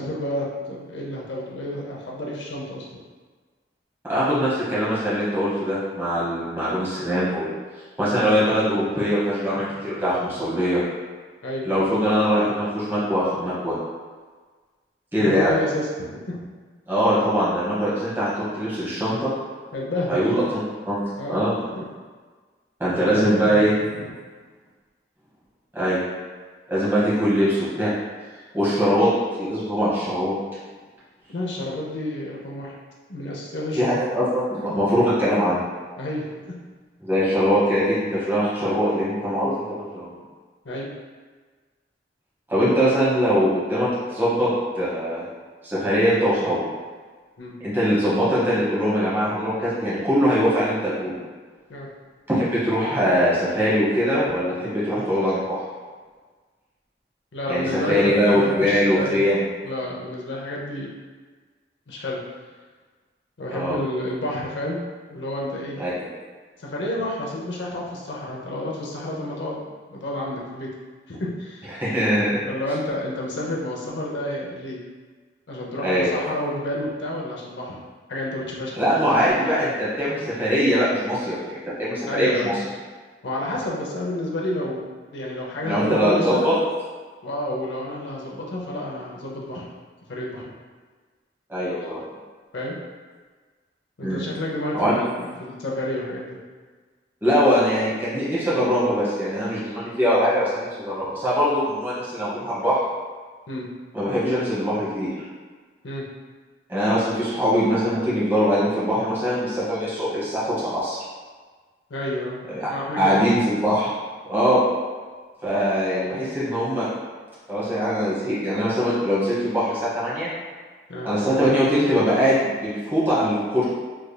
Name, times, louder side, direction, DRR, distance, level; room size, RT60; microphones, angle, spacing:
voice 1, 0.0-3.0 11.4-11.7 15.2-16.5 19.7-20.5 21.2-21.4 21.7-21.8 23.0-23.7 24.0-24.1 31.3-32.7 33.1-34.0 34.6-34.7 36.0-36.5 40.6-40.9 47.4-47.5 51.7-51.9 57.3-59.2 59.6-60.9 61.9-62.2 63.4-64.8 65.1-65.8 66.6-70.7 71.1-71.7 72.5-74.8 75.5-77.8 78.1-78.9 82.1-82.5 83.2-86.5 87.2-89.6 90.1-90.5 92.5-92.8 94.0-96.4 103.5-103.7 105.8-106.1 111.9-112.4 112.7-113.1 120.9-121.1, left 1 dB, 90° left, -3 dB, 0.7 m, -30 dB
voice 2, 4.0-7.5 8.0-10.8 11.6-13.7 15.1-15.5 16.9-19.3 20.1-20.6 20.9-21.0 21.3-21.6 22.8-23.7 25.7-26.0 26.7-27.9 28.5-29.1 29.4-30.3 33.8-35.6 37.0-40.1 42.5-44.5 44.7-45.2 45.6-46.6 47.6-51.2 52.3-55.6 57.5-59.4 63.5-63.8 65.8-65.9 71.7-72.4 75.8-76.1 78.8-82.5 85.6-86.5 91.5-92.0 94.0-94.2 94.8-94.9 97.2-102.8 103.9-105.1 106.7-111.0 112.5-112.7 113.0-113.9 114.3-114.6 115.4-116.9 117.5-120.3 121.0-123.6, equal, 15° right, -10 dB, 1.1 m, -22 dB
3.4 x 3.2 x 2.2 m, 1.4 s
head